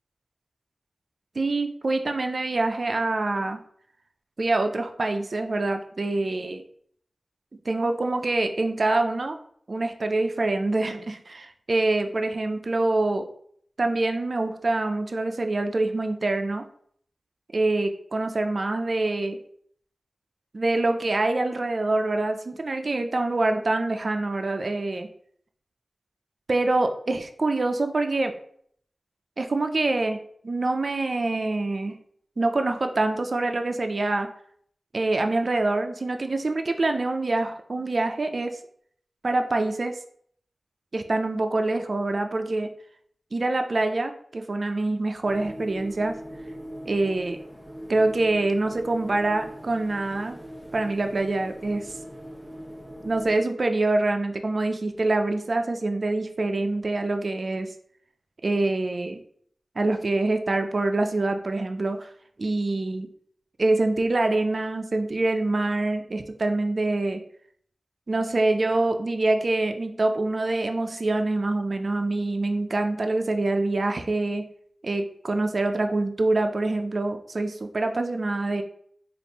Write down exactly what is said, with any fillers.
Sí, fui también de viaje a, fui a otros países, ¿verdad? De, tengo como que en cada uno una historia diferente. Eh, por ejemplo, también me gusta mucho lo que sería el turismo interno, eh, conocer más de, de lo que hay alrededor, ¿verdad? Sin tener que irte a un lugar tan lejano, ¿verdad? Eh, pero es curioso porque es como que no me, no conozco tanto sobre lo que sería eh, a mi alrededor, sino que yo siempre que planeo un viaje, un viaje es para países que están un poco lejos, ¿verdad? Porque ir a la playa, que fue una de mis mejores experiencias, eh, creo que no se compara con nada. Para mí la playa es, no sé, es superior realmente. Como dijiste, la brisa se siente diferente a lo que es, eh, a lo que es estar por la ciudad, por ejemplo. Y eh, sentir la arena, sentir el mar, es totalmente, no sé, yo diría que mi top uno de emociones más o menos. A mí me encanta lo que sería el viaje, eh, conocer otra cultura, por ejemplo. Soy súper apasionada de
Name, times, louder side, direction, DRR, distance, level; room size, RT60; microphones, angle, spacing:
voice 1, 1.4-3.6 4.4-6.6 7.7-9.4 9.7-13.3 13.8-16.7 17.5-19.4 20.5-25.1 26.5-28.3 29.4-32.0 32.4-34.3 34.9-38.6 39.2-40.0 40.9-42.7 43.3-46.2 46.8-47.4 47.9-50.4 50.7-52.0 53.0-57.7 58.4-59.2 59.8-62.1 62.4-63.1 63.6-67.2 68.1-74.4 74.8-78.6, right 2 dB, 60° right, 6 dB, 0.4 m, -25 dB
sound 1, 45.2-53.4, equal, ahead, 1.2 m, -41 dB
3.5 x 2.5 x 4.0 m, 0.63 s
cardioid pair, 40°, 0 cm